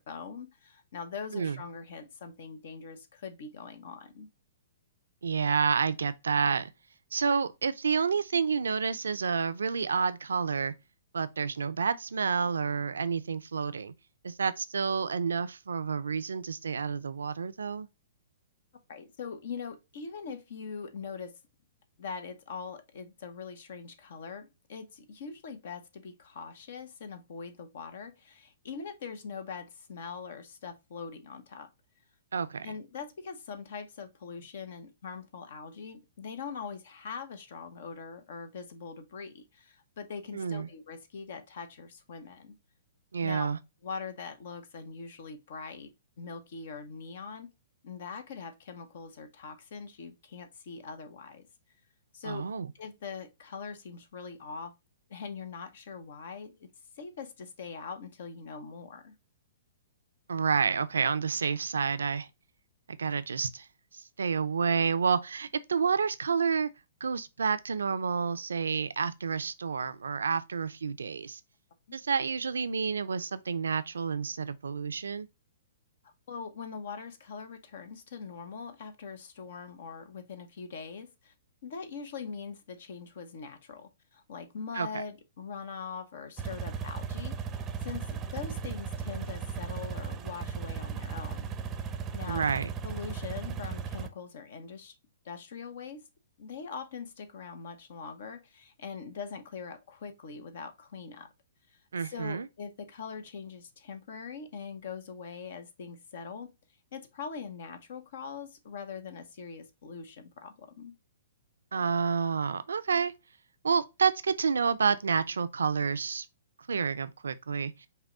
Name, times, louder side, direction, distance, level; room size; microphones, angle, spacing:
voice 1, 0.0-4.3 18.9-21.4 22.0-31.7 32.6-42.6 43.2-43.5 43.8-45.9 46.2-47.5 47.8-51.5 52.1-52.5 52.8-54.7 55.1-56.7 57.0-59.1 71.9-72.0 76.3-81.3 81.6-87.4 87.8-91.5 92.1-92.5 92.8-94.9 95.2-96.0 96.4-101.3 101.7-106.5 106.9-110.9, left 5 dB, 65° left, 0.9 m, -42 dB
voice 2, 5.2-6.7 7.1-10.7 11.1-13.9 14.2-17.9 32.3-32.7 40.3-40.7 43.1-43.6 52.2-52.7 60.3-62.3 62.9-63.7 63.9-66.7 67.0-71.4 71.9-75.3 84.8-85.0 92.3-92.7 101.9-102.5 111.7-113.1 113.6-116.3 116.7-117.7, right 6 dB, 85° right, 0.5 m, -29 dB
sound 1, 86.4-94.1, right 6 dB, 20° right, 0.6 m, -36 dB
5.5 x 2.3 x 3.8 m
hypercardioid pair, 130°, 0 cm